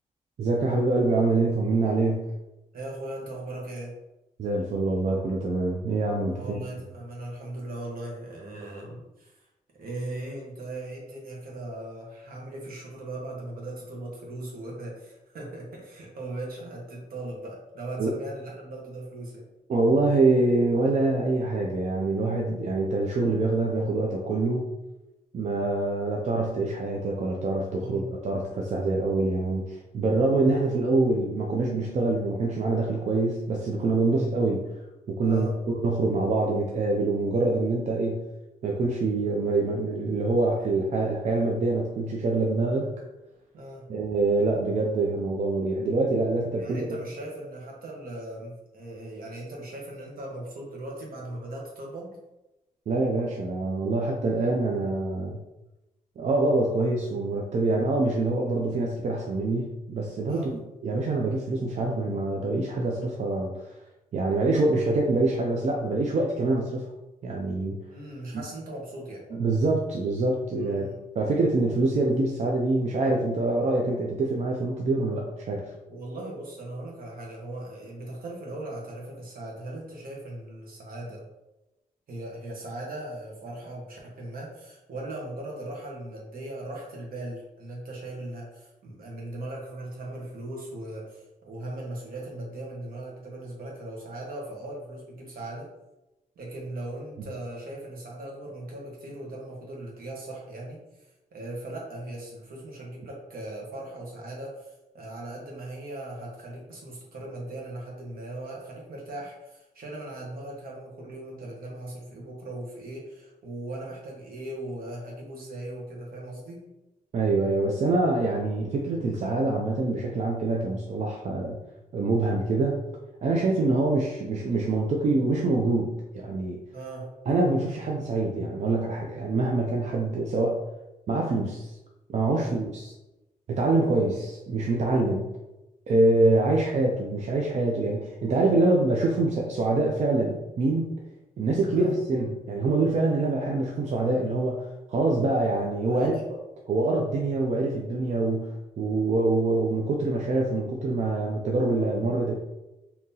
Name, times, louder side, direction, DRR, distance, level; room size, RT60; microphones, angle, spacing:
voice 1, 0.4-2.2 4.4-6.6 18.0-18.1 19.7-24.7 25.3-34.7 35.1-38.2 38.6-42.9 43.9-47.0 52.9-55.4 56.2-63.7 64.1-66.9 67.2-67.8 69.3-70.9 71.2-75.7 117.1-121.6 121.9-122.8 123.2-126.6 127.3-130.6 131.1-131.7 132.1-132.9 133.5-135.3 135.9-140.9 141.4-146.1 146.7-152.4, right 2 dB, 50° right, -1 dB, 0.4 m, -25 dB
voice 2, 2.7-3.9 6.3-9.4 9.8-19.4 27.8-28.1 35.2-35.5 43.5-43.8 46.5-52.2 60.3-60.6 67.9-69.2 70.6-70.9 75.9-81.2 82.1-95.7 96.4-100.8 101.3-116.6 126.7-127.1 132.3-132.6 141.7-141.9 145.9-146.2, right 1 dB, 75° right, -2 dB, 1.1 m, -38 dB
3.7 x 2.8 x 2.7 m, 0.98 s
wide cardioid pair, 165°, 15 cm